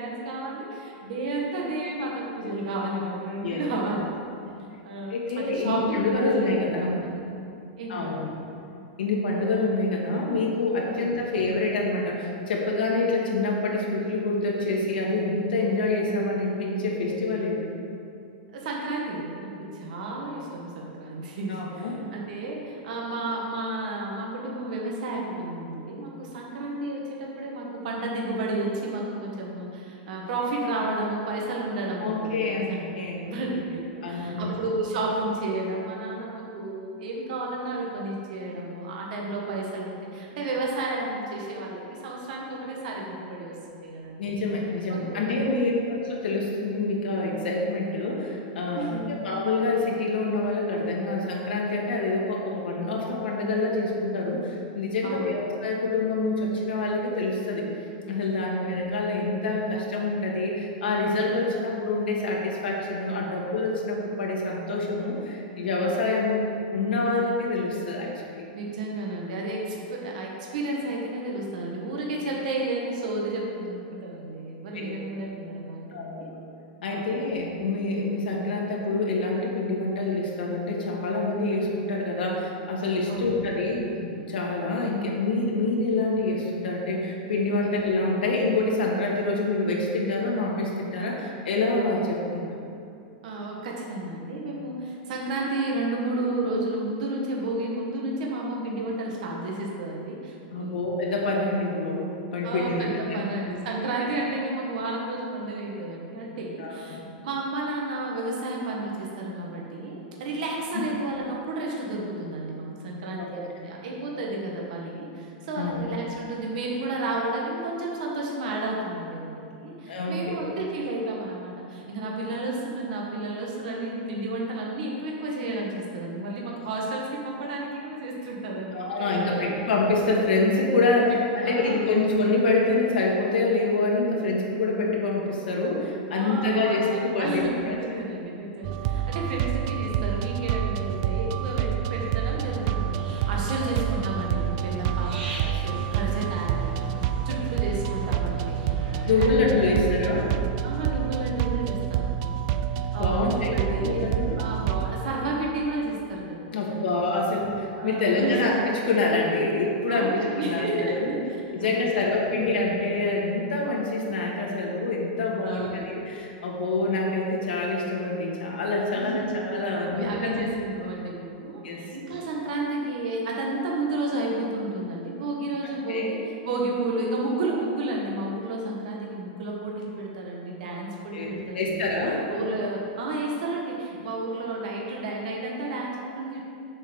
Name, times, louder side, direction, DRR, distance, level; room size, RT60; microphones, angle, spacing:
voice 1, 0.0-4.4 4.8-6.5 6.8-7.2 7.8-8.3 10.9-11.2 18.5-44.4 44.9-45.7 48.7-49.2 55.0-55.3 68.5-76.3 76.9-77.1 83.1-83.6 93.2-100.9 102.4-129.4 131.4-132.1 136.1-149.1 149.6-149.9 150.6-154.1 154.4-157.3 157.8-158.5 159.9-162.1 162.7-162.8 165.4-165.9 168.9-169.4 169.7-181.9 182.3-186.4, right 2 dB, 55° right, -2 dB, 1.3 m, -32 dB
voice 2, 5.1-7.0 7.9-8.4 9.0-17.7 21.5-22.0 32.0-33.2 34.0-34.5 44.2-48.9 49.2-57.7 58.1-66.4 66.7-68.4 74.7-74.9 75.9-76.4 76.8-92.6 100.5-103.2 106.6-107.0 110.7-110.8 113.1-113.3 115.6-115.9 119.9-120.4 128.7-138.0 149.0-150.3 153.0-154.4 156.5-161.1 161.5-170.4 171.6-171.8 175.9-176.1 181.1-182.3, left 2 dB, 90° left, -2 dB, 1.8 m, -26 dB
sound 1, 138.6-154.9, right 10 dB, 35° right, 0.3 m, -28 dB
sound 2, 142.4-149.3, right 2 dB, 75° right, 1.9 m, -41 dB
7.2 x 4.7 x 7.0 m, 2.5 s
supercardioid pair, 175°, 5 cm